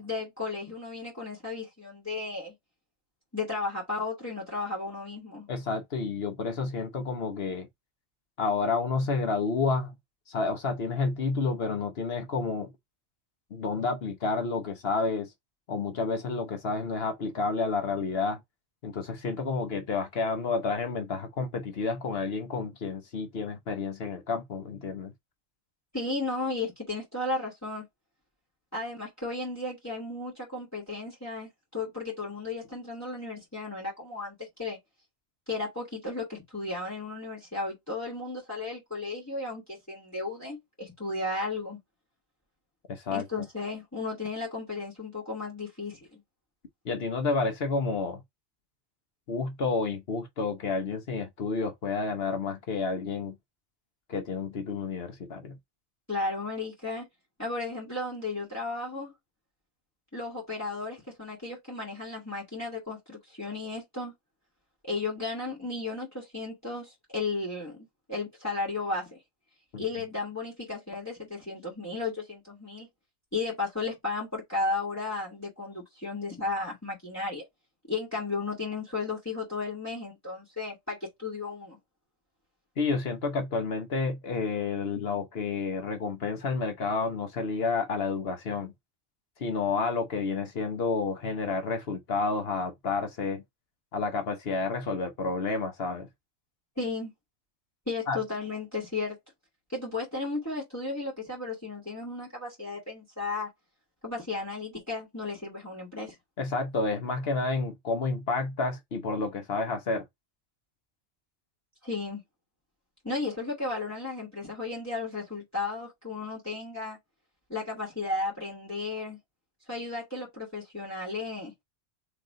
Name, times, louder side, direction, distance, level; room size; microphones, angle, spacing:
voice 1, 0.0-2.5 3.3-5.5 25.9-27.9 28.7-34.8 35.5-41.8 43.1-46.2 56.1-57.1 57.4-59.1 60.1-64.1 64.8-67.8 68.1-69.1 69.8-72.9 73.3-77.4 77.9-81.8 96.8-97.1 97.9-99.2 99.7-103.5 104.0-106.1 111.8-112.2 113.0-117.0 117.5-119.2 119.7-121.5, left 3 dB, 15° left, 2.3 m, -34 dB
voice 2, 5.5-7.7 8.4-9.9 10.3-12.7 13.5-15.3 15.7-18.4 18.8-25.1 42.9-43.2 46.8-48.2 49.3-53.4 54.1-55.6 69.7-69.8 82.8-88.7 89.4-93.4 93.9-96.1 98.1-98.2 106.4-110.0, left 4 dB, 60° left, 1.1 m, -30 dB
3.8 x 3.6 x 3.7 m
omnidirectional pair, 1.2 m